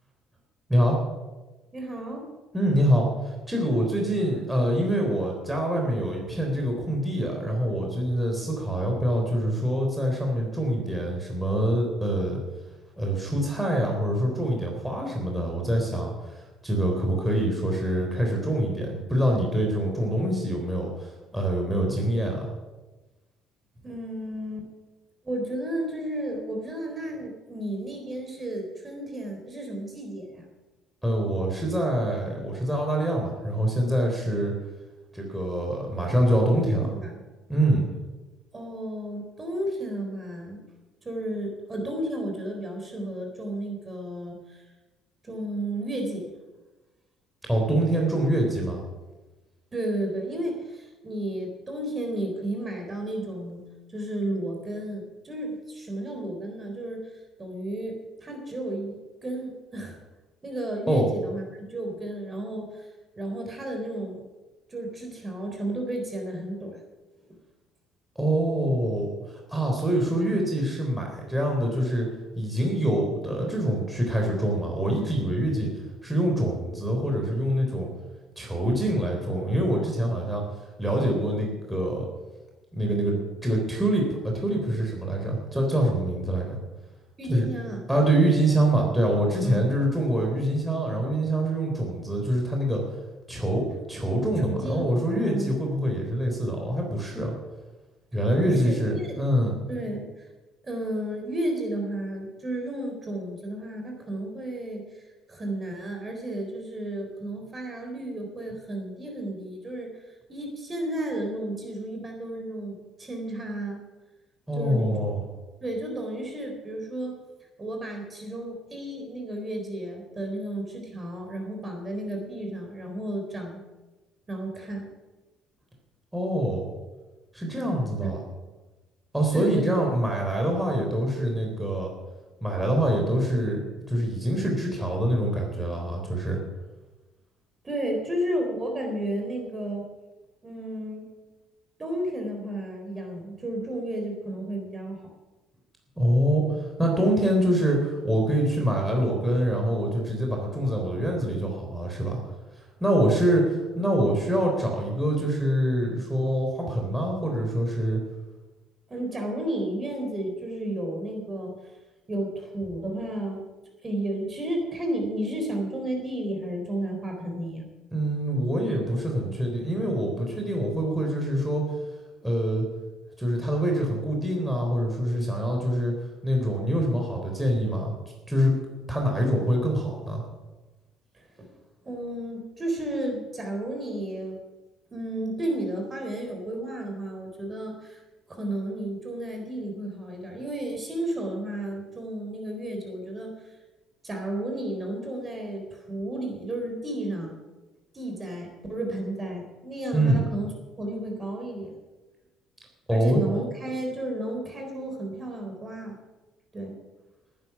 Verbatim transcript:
你好。你好。嗯，你好。这个我最近呃，因为我家外面有一片这个空地啊，然后我最近在思考要不要就是说在上面种一点什么呃呃蔬菜呀、或者说种一点花什么的。我在想这个可不可以说是开始种一点？不知道你对这种种东西有没有呃有没有经验啊？嗯，我觉得就是我不知道，那你那边是春天是什么季节呀？呃，我是在我是在澳大利亚嘛，然后现在是这个马上就要冬天了。冬天吧。嗯。哦，冬天的话，就是呃，冬天我觉得比较适合种那个种月季。哦，冬天种月季嘛。对对对，因为你冬天你可以买到那种就是裸根，就是什么叫裸根呢？就是等于它只有一根，那个月季哦。的话它只有根，然后然后它的那种就是枝条全部都被剪得很短。哦啊，所以说月季是买这样的，就是已经有的这种去开始种嘛。我一直以为月季是用种子或者是用那种球茎来种，因为我之前好像了解过那个那个那个这个 tulip，呃，tulip 是什么来着？叫叫什么名字来着？郁就是金香啊。啊，对，郁金香嘛。对啊，我之前就是种过郁金香，然后郁金香是用种子，就是它那个球球种的嘛。然后球茎。我说月季会不会也是类似的？哦，还不是啊。原来月季不是是，月，嗯。对，嗯，月季的话，就是用种子的话，它可能会很难，而且就是可能发芽率会很低很低。就是一现在的那种技术，一般都是那种扦插，就是那种，哦。对，就等于是，比如说我把其中 A 那个月季的那种枝条，然后绑在那个 B 上，然后长，然后看。哦，是这样子的。对哦，所以这对对样买来的话也都是那个买来的话也都是就是已经是枝条的那种感觉了哈，就是对，就是我感觉那个，嗯，冬天的话养就是种月就可能会比较好。哦，那冬天就是我可以去买来裸根，然后我就直接把它种在我的院子里就好了，是吧？那我是那我需要找一个就是说花盆吗？或者说是嗯，假如你院子里就是有那个有土的话，也其实看你你是想种在地里还是种在花盆里呀？嗯，我也不是很确定，因为我不确定我会不会就是说，呃，就是它的位置很固定啊，或者说是想要就是那种，你有什么好的建议吗？就是它哪一种会更好呢？嗯，就是假如你嗯对你的花园有规划的话，我觉得可能你种在地里会好一点儿。因为新手的话种那个月季，我觉得假如你能种在土里，就是地上地栽，不是盆栽，那样的话它可嗯。能存活率会高一点，而且哦。能开就是能开出很漂亮的花。对。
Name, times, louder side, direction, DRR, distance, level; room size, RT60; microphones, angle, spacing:
voice 1, 1.7-2.3 23.8-24.7 25.2-30.5 36.5-37.2 38.5-40.6 41.0-44.6 45.2-46.3 49.7-60.0 60.4-62.9 63.2-64.3 64.7-66.8 87.2-87.9 89.4-89.7 94.4-94.9 95.1-95.6 98.4-99.2 99.7-100.3 100.6-105.0 105.3-109.9 110.3-113.8 114.5-115.0 115.6-117.2 117.6-123.6 124.3-124.9 128.0-128.2 129.3-129.7 137.6-139.9 140.4-141.1 141.8-145.0 158.9-161.5 162.1-163.4 163.8-167.7 181.1-181.2 181.8-184.4 184.9-188.0 188.3-193.5 194.0-197.3 197.9-201.7 202.9-206.0 206.5-206.8, right 1 dB, 25° right, 2 dB, 4.0 m, -32 dB
voice 2, 2.5-12.4 13.0-22.5 31.0-34.5 35.1-36.9 37.5-37.9 47.5-48.8 60.9-61.1 68.2-69.1 69.5-72.1 72.4-75.7 76.0-77.9 78.4-80.4 80.8-82.1 82.8-86.6 87.3-87.5 87.9-92.8 93.3-97.4 98.1-99.6 114.5-115.2 126.1-126.6 127.3-128.2 129.1-131.9 132.4-133.6 133.9-136.4 146.0-152.2 152.8-158.0 167.9-171.6 172.2-172.7 173.2-175.9 176.2-177.9 178.3-178.5 178.9-180.2 199.9-200.2 202.9-203.2, right 1 dB, 5° right, 0 dB, 3.8 m, -25 dB
19.0 x 10.5 x 6.0 m, 1.2 s
cardioid pair, 115°, 0 cm